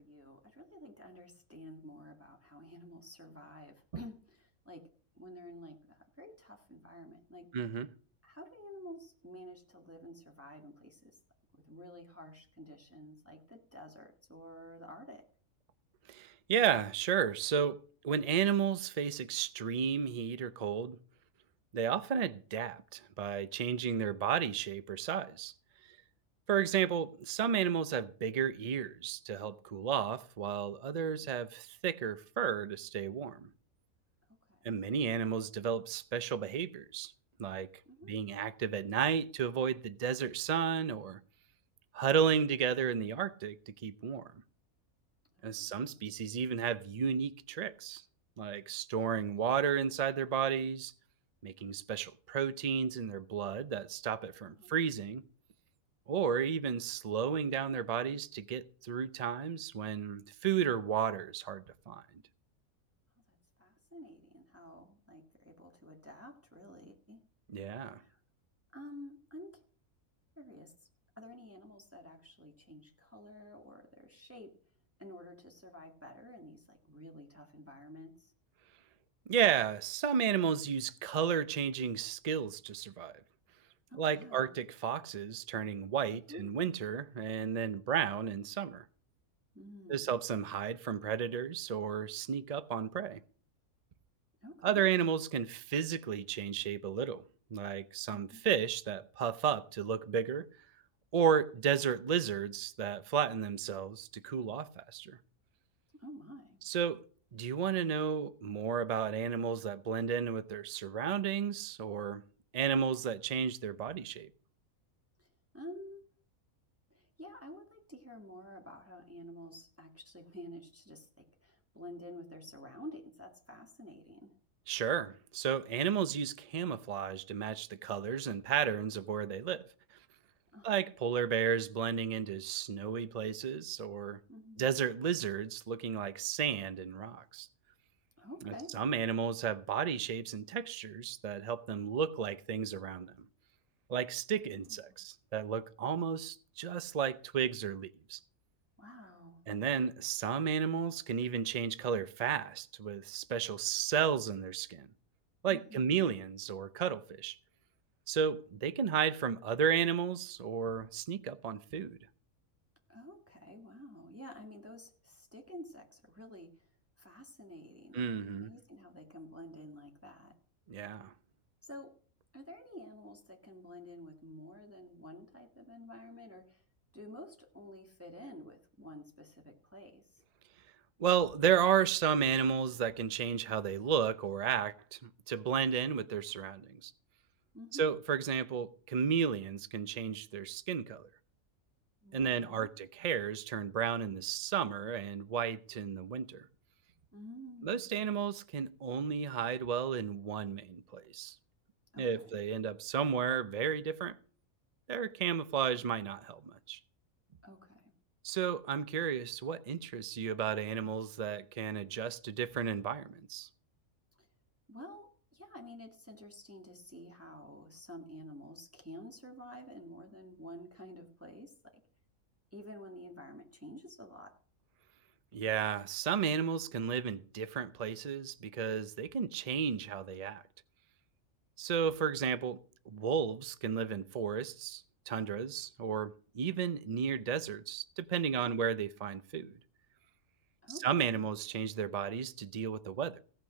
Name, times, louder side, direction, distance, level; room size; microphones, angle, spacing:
voice 1, 0.0-4.9 5.1-7.5 8.2-11.2 11.5-15.2 30.9-31.3 34.5-34.6 37.8-38.1 45.4-46.0 54.4-54.8 63.3-67.2 67.9-68.2 68.7-69.6 70.4-70.7 71.2-74.5 75.0-78.3 83.9-84.5 86.1-86.5 89.5-90.1 94.4-94.8 98.1-98.4 106.0-106.6 115.2-115.3 115.5-116.0 116.9-121.1 121.4-124.3 130.5-130.9 134.3-134.7 138.2-138.8 144.4-145.0 148.8-149.4 155.5-156.1 162.9-166.7 167.0-170.3 171.6-171.9 172.3-176.6 176.9-180.2 187.5-187.9 192.0-192.7 197.1-198.1 201.9-202.3 207.4-207.9 214.7-221.8 222.5-224.4 238.3-238.5 240.6-241.2, equal, 10° right, 1.6 m, -50 dB
voice 2, 7.5-7.9 16.1-21.0 21.7-25.5 25.9-26.0 26.5-33.5 34.6-37.1 37.4-37.7 38.1-41.2 41.9-44.3 45.4-48.0 48.4-50.9 51.4-55.2 56.1-62.0 67.5-68.0 79.3-83.1 84.0-88.8 89.9-93.2 94.6-97.2 97.5-100.5 101.1-105.2 106.6-107.0 107.3-112.2 112.5-114.3 124.7-129.6 130.6-134.2 134.6-137.5 138.4-143.1 143.9-148.2 149.5-154.9 155.4-157.4 158.1-162.0 167.9-168.5 170.7-171.1 181.0-186.9 187.7-191.1 192.1-196.5 197.6-201.4 202.0-204.1 204.9-206.8 208.2-213.5 225.3-230.4 231.6-232.6 232.9-239.5 240.7-243.2, right 8 dB, 50° right, 0.4 m, -33 dB
16.5 x 6.0 x 6.3 m
omnidirectional pair, 1.5 m